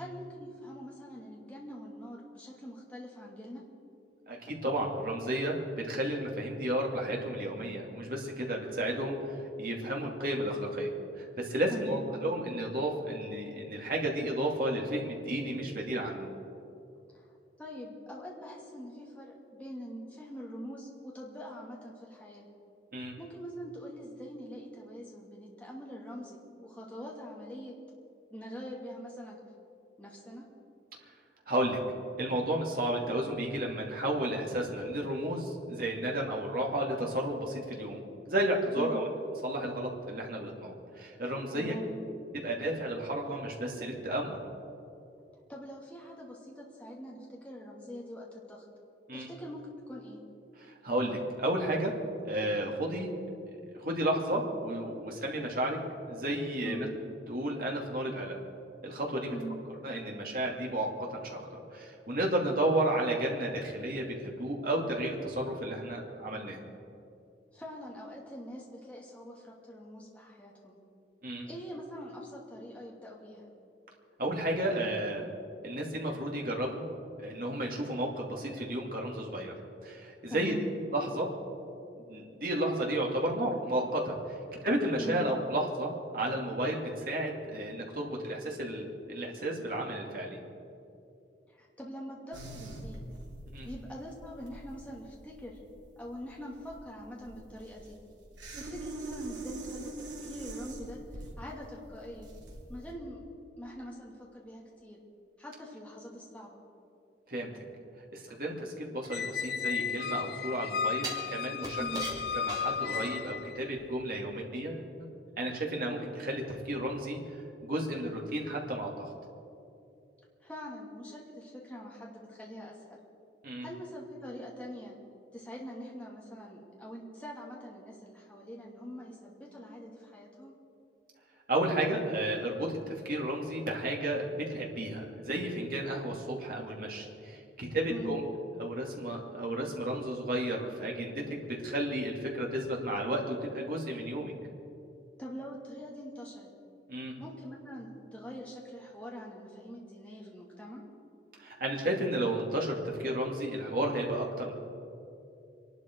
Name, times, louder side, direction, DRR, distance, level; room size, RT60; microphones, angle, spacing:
voice 1, 0.0-3.6 11.7-12.1 17.1-17.3 17.6-22.5 23.2-27.8 28.3-29.4 30.0-30.5 38.8-39.0 41.6-41.9 45.5-48.6 49.1-50.2 56.6-56.9 59.3-59.6 67.5-70.8 71.5-73.5 80.3-80.7 85.0-85.2 91.5-93.0 93.6-95.6 96.0-97.9 98.6-101.0 101.4-102.3 102.7-103.2 103.6-105.0 105.4-106.6 111.8-112.0 120.4-123.0 123.6-125.0 125.3-130.5 137.9-138.1 145.2-146.5 147.2-150.9, equal, 5° left, -4 dB, 2.6 m, -44 dB
voice 2, 4.3-9.2 9.6-10.9 11.2-16.3 22.9-23.1 31.5-31.8 32.2-38.0 38.3-39.1 39.4-41.7 42.4-44.4 49.1-49.3 50.6-51.9 52.3-53.1 53.8-55.8 56.1-56.9 57.3-58.4 58.8-59.4 59.8-61.4 61.7-66.6 71.2-71.5 74.2-75.3 75.6-76.9 77.2-79.5 79.8-80.5 80.9-81.3 82.1-84.4 84.6-90.4 93.5-93.7 107.3-107.5 108.1-111.8 112.3-114.8 115.4-117.2 117.6-119.0 123.4-123.7 131.5-138.2 138.6-144.3 146.9-147.1 151.4-154.5, right 1 dB, 50° right, -1 dB, 2.6 m, -32 dB
sound 1, 92.3-102.9, right 2 dB, 80° right, 3.2 m, -44 dB
sound 2, 109.0-110.2 111.0-113.4 113.8-113.9, right 2 dB, 20° right, 2.8 m, -41 dB
Squeak, 109.1-113.6, left 7 dB, 60° left, 0.4 m, -34 dB
26.0 x 12.0 x 4.6 m, 2.6 s
head